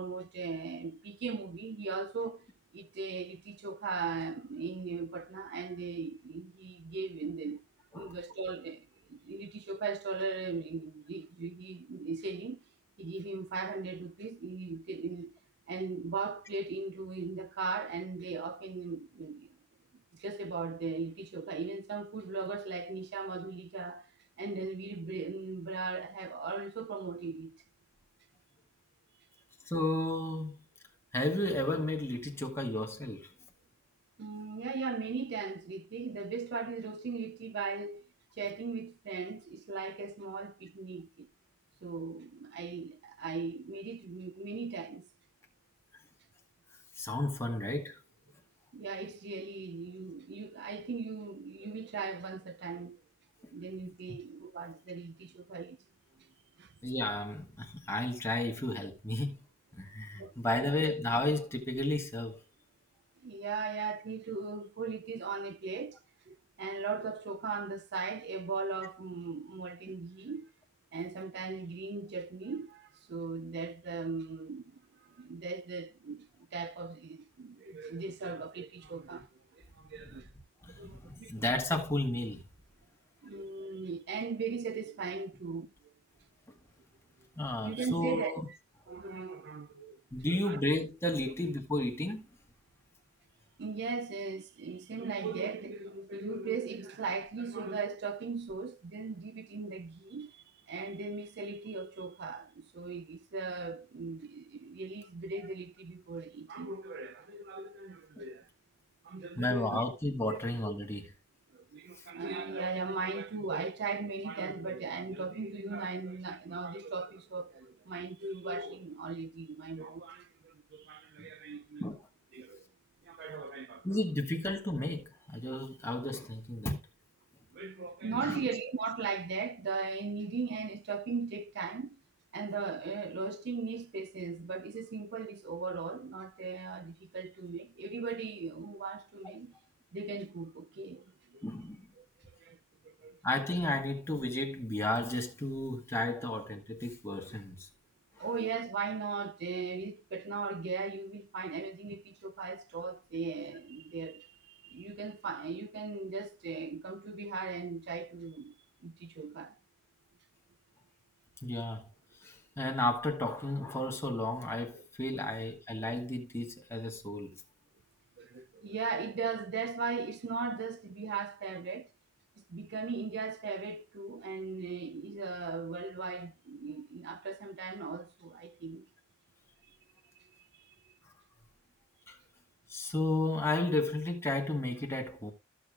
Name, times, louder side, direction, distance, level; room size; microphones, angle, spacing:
voice 1, 0.0-2.5 2.7-7.6 7.9-12.6 13.0-15.3 15.7-19.5 20.1-24.1 24.4-27.6 34.2-38.0 38.3-41.3 41.8-45.1 48.7-53.0 53.5-55.8 56.2-56.3 56.6-56.7 60.2-60.7 63.2-66.0 66.3-70.5 70.9-74.6 75.1-80.3 80.8-81.3 83.2-85.7 87.6-88.3 88.9-90.0 90.4-90.6 91.2-91.3 93.6-108.5 109.0-109.8 110.3-110.4 111.5-121.8 122.3-122.7 123.1-124.0 127.5-132.0 132.3-139.5 139.9-141.1 141.3-141.5 142.0-142.1 142.4-142.6 142.8-143.2 148.2-158.5 158.8-159.5 164.7-164.8 165.1-165.3 168.2-171.9 172.5-178.8 180.3-180.9, right 4 dB, 55° right, 0.4 m, -38 dB
voice 2, 29.7-30.6 31.1-33.3 47.0-48.0 53.8-53.9 56.8-59.3 59.7-62.4 80.0-80.1 80.6-82.4 87.4-88.4 90.1-92.2 109.4-111.1 112.0-112.1 121.2-121.3 121.8-122.0 123.8-126.8 128.2-128.4 141.4-141.8 143.2-147.7 161.4-161.9 162.2-167.3 182.1-182.2 182.7-185.3, left 1 dB, 15° left, 1.5 m, -33 dB
14.0 x 6.7 x 2.4 m
head